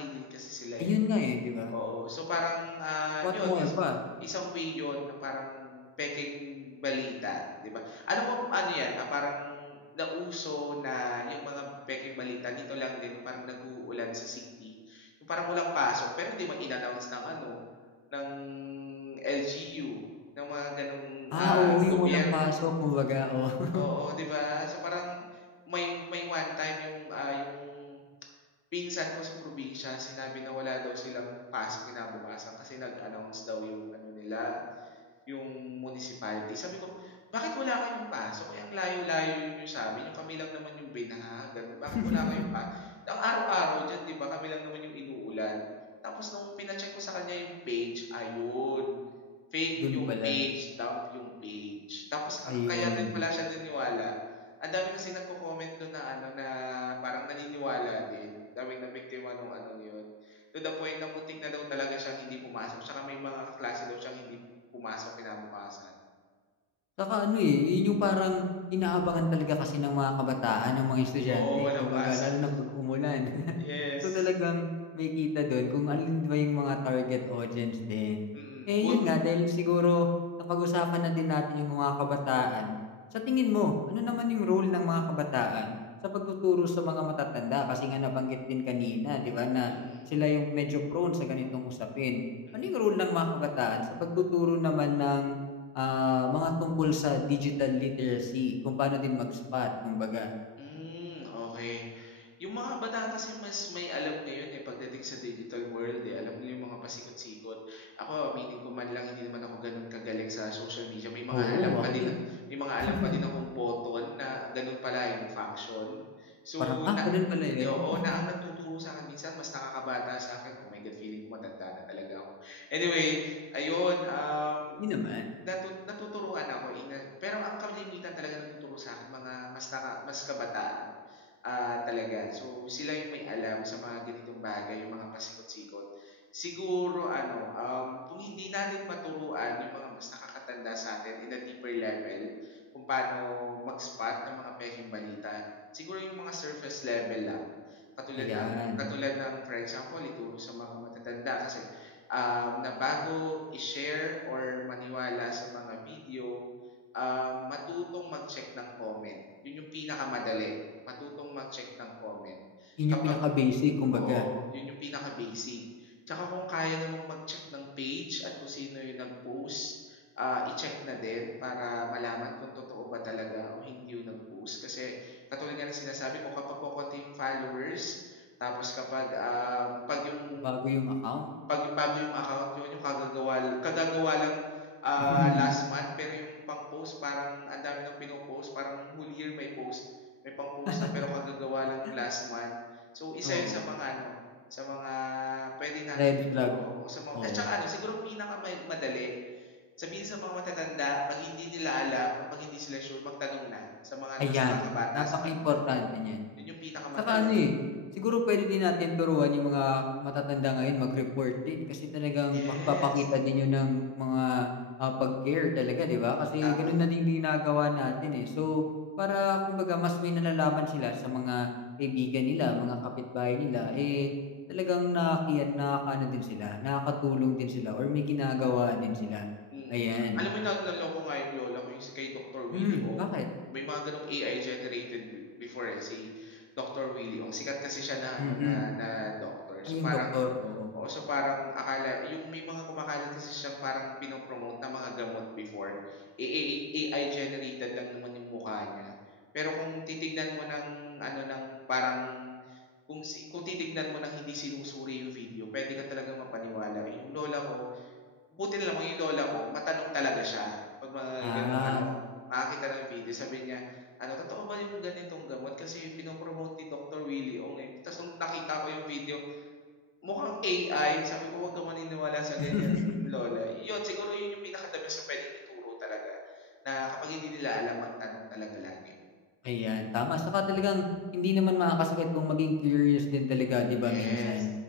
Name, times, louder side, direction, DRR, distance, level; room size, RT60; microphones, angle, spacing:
voice 1, 0.0-0.9 1.7-3.7 4.2-17.6 18.1-20.0 20.3-22.6 23.7-28.0 28.7-34.6 35.3-45.6 46.0-49.0 49.5-54.2 54.6-64.4 64.7-65.9 71.3-72.4 73.6-74.3 78.3-79.0 89.7-90.1 92.6-92.7 100.6-112.1 112.5-117.0 117.6-124.8 125.4-145.4 145.7-147.4 147.7-147.8 148.1-156.4 156.9-160.6 160.9-163.2 163.9-180.6 181.5-189.8 190.2-192.5 192.9-194.2 194.5-199.5 199.8-205.6 206.4-207.3 212.3-212.9 216.4-216.7 223.5-223.9 229.5-229.9 230.2-233.1 233.5-240.2 240.7-248.9 249.3-252.6 252.9-257.9 258.3-262.0 262.3-269.5 270.0-278.9 283.8-284.4, left 3 dB, 25° left, 1 dB, 0.8 m, -35 dB
voice 2, 0.8-1.7 3.2-4.0 21.3-23.8 41.9-42.4 49.8-50.4 52.5-53.1 67.0-68.4 68.7-73.6 74.0-74.7 74.9-78.2 78.7-80.1 80.4-82.8 83.1-85.8 86.0-89.7 90.1-92.2 92.5-95.4 95.7-100.3 111.3-112.2 112.8-113.2 116.6-117.8 118.0-118.1 124.8-125.3 148.1-148.8 162.8-164.2 180.4-181.3 185.1-185.5 190.7-191.0 191.9-192.0 193.2-193.6 196.0-196.6 197.1-197.5 204.2-204.6 204.9-206.3 207.1-207.5 208.0-214.5 214.8-218.6 219.0-221.5 221.8-224.1 224.5-229.3 229.7-230.2 232.5-233.3 238.2-238.7 239.7-240.7 261.2-261.9 272.4-272.9 279.4-280.9 281.1-284.5, left 6 dB, 65° left, 5 dB, 0.7 m, -29 dB
3.5 x 3.4 x 4.2 m, 1.5 s
supercardioid pair, 80°, 48 cm